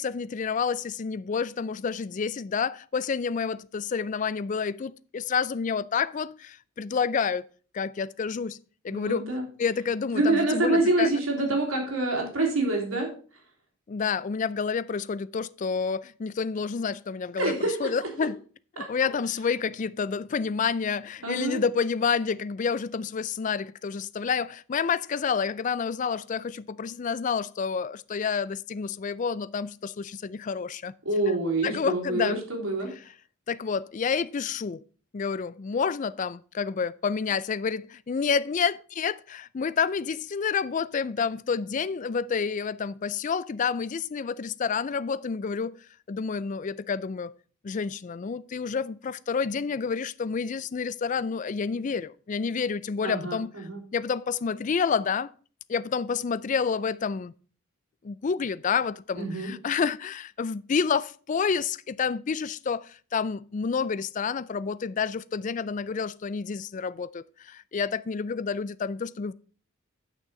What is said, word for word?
не тренировалась, если не больше, там, может, даже десять, да. Последнее мое вот это соревнование было, и тут и сразу мне вот так вот предлагают. Как я откажусь? Я Ну говорю, да. я такая думаю, Ты, там же наверно, тем более согласилась такая ещё до того, как, э, отпросилась, да? Да, у меня в голове происходит то, что никто не должен знать, что у меня в голове происходит. У меня там свои какие-то д понимания или Ага. недопонимания, как бы я уже там свой сценарий как-то уже составляю. Моя мать сказала, когда она узнала, что я хочу попросить, она знала, что что я достигну своего, но там что-то случится нехорошее. Ой, и Так что вот, было, да. что было? Так вот, я ей пишу, говорю: "Можно там как бы поменять?" Она говорит: "Нет, нет, нет, мы там единственные работаем там в тот день в этой в этом поселке, да, мы единственные вот ресторан работаем". Говорю, думаю, ну, я такая думаю: "Женщина, ну ты уже про второй день мне говоришь, что мы единственный ресторан". Ну, я не верю, я не верю, тем более Ага, потом ага. я потом посмотрела, да, я потом посмотрела в этом в "Гугле", да, вот этом, Мгм. вбила в поиск, и там пишет, что там много ресторанов работает даже в тот день, когда она говорила, что они единственные работают. Я так не люблю, когда люди там не то чтобы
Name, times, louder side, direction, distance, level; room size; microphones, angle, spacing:
voice 1, 0.0-7.5 7.7-8.6 8.8-9.3 9.6-11.1 11.4-11.5 13.9-17.5 17.8-18.4 18.8-30.9 31.3-31.4 31.6-32.4 33.5-34.8 35.1-45.8 46.1-47.3 47.6-55.3 55.7-57.3 58.0-69.3, left 6 dB, 35° left, 0.3 m, -29 dB
voice 2, 8.9-9.4 10.1-13.1 17.4-18.1 21.2-21.6 31.0-32.9 53.0-53.8 59.2-59.5, right 2 dB, 90° right, 3.3 m, -26 dB
8.7 x 6.4 x 5.3 m
head